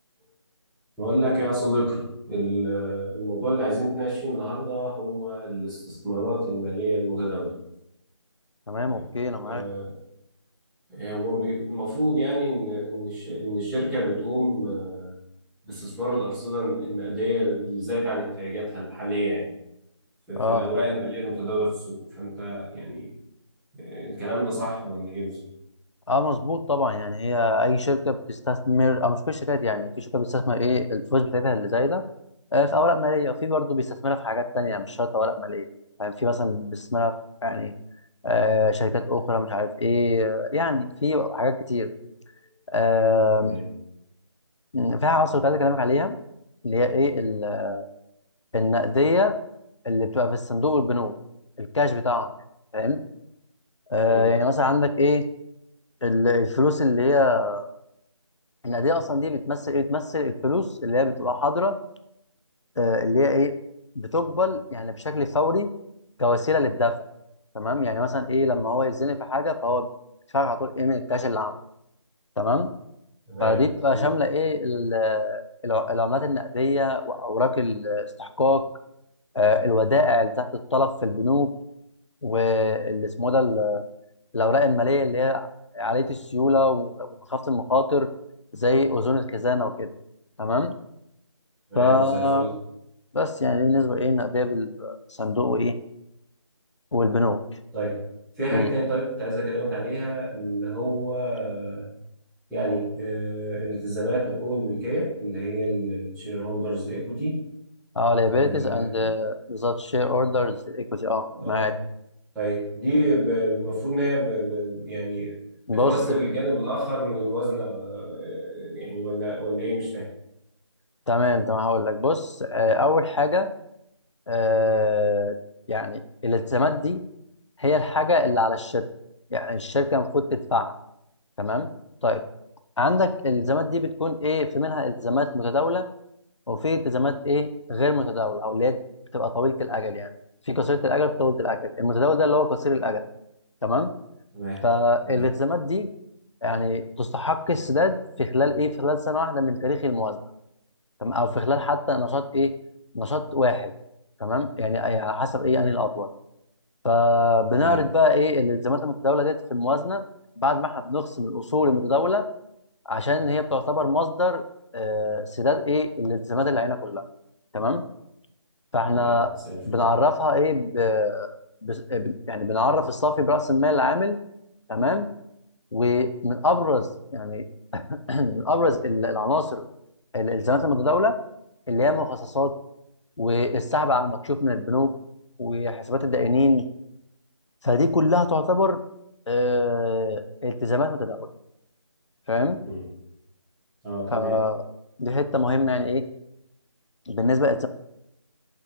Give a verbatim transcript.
بقول لك يا صديقي، ال- الموضوع اللي عايزين نتناقش فيه النهارده هو الاستثمارات المالية المتداولة. تمام، اوكي، انا معاك. آه، هو بي- المفروض يعني إن إن الش- إن الشركة بتقوم آه، باستثمار الأرصدة النقدية اللي زادت عن احتياجاتها الحالية، يعني في في اه الأوراق المالية المتداولة في السوق. فأنت يعني آه، الكلام ده صح ولا إيه بالظبط؟ اه مظبوط طبعا. يعني هي اي شركه بتستثمر او مش كل الشركات، يعني في شركه بتستثمر ايه الفلوس بتاعتها اللي زايده آه في اوراق ماليه، وفي برضه بيستثمرها في حاجات تانية مش شرط اوراق ماليه. يعني في مثلا بيستثمرها في يعني آه شركات اخرى مش عارف ايه، آه، يعني في حاجات كتير. آه تمام. في حاجه اصلا كنت عايز اكلمك عليها، اللي هي ايه ال- النقديه اللي بتبقى في الصندوق والبنوك، الكاش بتاعهم، فاهم؟ آه مم. يعني مثلا عندك ايه ال- الفلوس اللي هي النقديه اصلا دي بتمثل ايه؟ بتمثل الفلوس اللي هي بتبقى حاضره، آه اللي هي ايه بتقبل يعني بشكل فوري كوسيله للدفع. تمام، يعني مثلا ايه لما هو يزنق في حاجه فهو بيدفع على طول ايه من الكاش اللي عنده. تمام، فدي تمام. بتبقى مم. شامله ايه ال- الع- العملات النقديه واوراق الاستحقاق، آه الودائع اللي تحت الطلب في البنوك، واللي اسمه ده الاوراق الماليه اللي هي عاليه السيوله ومنخفضه المخاطر، زي اذون الخزانه وكده. تمام، ف تمام زي الفل. بس يعني بالنسبه ايه النقديه بالصندوق وايه والبنوك. طيب، في حاجة تانية. امم طيب كنت عايز أكلمك عليها، اللي هو يعني آه، الالتزامات حقوق الملكية اللي هي الشير هولدرز ايكوتي. اه liabilities and uh, that share orders equity، اه اه معاك. طيب، دي ب- المفروض ان هي ب- ب- يعني بص، بتمثل الجانب الاخر من الوزن، آه، يعني ولا ولا ايه؟ مش فاهم. تمام تمام هقول لك. بص، آه اول حاجه، آه يعني الالتزامات دي هي الحاجه اللي على الشركه، يعني الشركه المفروض تدفعها. تمام، طيب عندك الالتزامات دي بتكون ايه؟ في منها التزامات متداوله، وفي التزامات ايه غير متداوله، او اللي هي بتبقى طويله الاجل. يعني في قصيره الاجل وفي طويله الاجل. المتداول ده اللي هو قصير الاجل. تمام، تمام. تمام. فالالتزامات دي يعني تستحق السداد في خلال ايه؟ في خلال سنه واحده من تاريخ الموازنه. تمام، او في خلال حتى نشاط ايه؟ نشاط واحد. تمام، يعني يعني على حسب ايه يعني الاطول. تمام. فبنعرض بقى ايه الالتزامات المتداوله ديت في الموازنه بعد ما احنا بنخصم الاصول المتداوله، عشان هي بتعتبر مصدر آه، سداد ايه الالتزامات اللي علينا كلها. تمام، تمام فاحنا زي الفل. بنعرفها ايه ب... بس- يعني بنعرف الصافي براس المال العامل. تمام، ومن ابرز يعني من ابرز ال- العناصر الالتزامات المتداوله اللي هي المخصصات، والسحب على المكشوف من البنوك، وحسابات الدائنين. فدي كلها تعتبر آه، التزامات متداوله، فاهم؟ مم. اه طبيعي. فدي حته مهمه يعني ايه بالنسبه للالتزامات.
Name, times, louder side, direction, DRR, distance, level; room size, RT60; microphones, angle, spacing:
voice 1, 1.0-7.5 8.8-9.0 9.4-9.9 10.9-15.1 15.6-19.5 20.3-23.1 23.8-25.4 43.4-43.7 54.0-54.2 73.3-73.6 73.9-74.1 91.7-92.5 97.7-98.0 98.4-101.8 102.5-107.4 108.3-109.1 110.5-110.6 111.0-111.7 112.3-115.3 115.7-120.0 144.3-144.6 145.0-145.3 157.5-157.8 168.9-169.8 192.6-192.8 193.8-194.4, equal, ahead, -16 dB, 1.5 m, -28 dB
voice 2, 8.7-9.7 20.4-20.7 26.1-32.0 32.5-35.7 36.0-37.2 37.4-37.7 38.2-41.9 42.7-43.6 44.7-46.2 46.6-47.9 48.5-49.3 49.8-51.1 51.6-52.3 52.7-53.0 53.9-55.2 56.0-57.7 58.6-61.7 62.8-63.5 64.0-65.7 66.2-67.0 67.5-69.9 70.3-71.6 72.4-72.7 73.4-78.6 79.3-81.5 82.2-83.9 84.3-85.5 85.7-88.1 88.5-89.9 90.4-90.7 91.7-92.6 93.1-95.7 96.9-97.4 98.5-98.7 108.0-111.7 115.7-116.2 121.1-123.5 124.3-125.4 125.7-127.0 127.6-128.9 129.3-130.7 131.4-131.7 132.0-132.2 132.8-135.9 136.5-138.8 139.1-140.1 140.5-143.0 143.6-143.9 144.6-145.9 146.4-150.2 151.0-152.5 152.9-153.7 154.2-156.1 156.8-160.0 160.4-162.3 162.9-164.4 164.7-167.0 167.5-167.8 168.7-169.3 169.6-171.3 171.6-174.2 174.7-175.1 175.7-176.9 177.1-177.4 177.7-179.6 180.1-181.2 181.7-182.5 183.2-184.9 185.4-186.7 187.6-188.8 189.3-191.3 192.3-192.6 194.1-194.6 195.0-196.1 197.1-197.7, left 3 dB, 70° left, 10 dB, 0.6 m, -23 dB
6.0 x 3.8 x 4.5 m, 0.81 s
figure-of-eight pair, 165°, 16 cm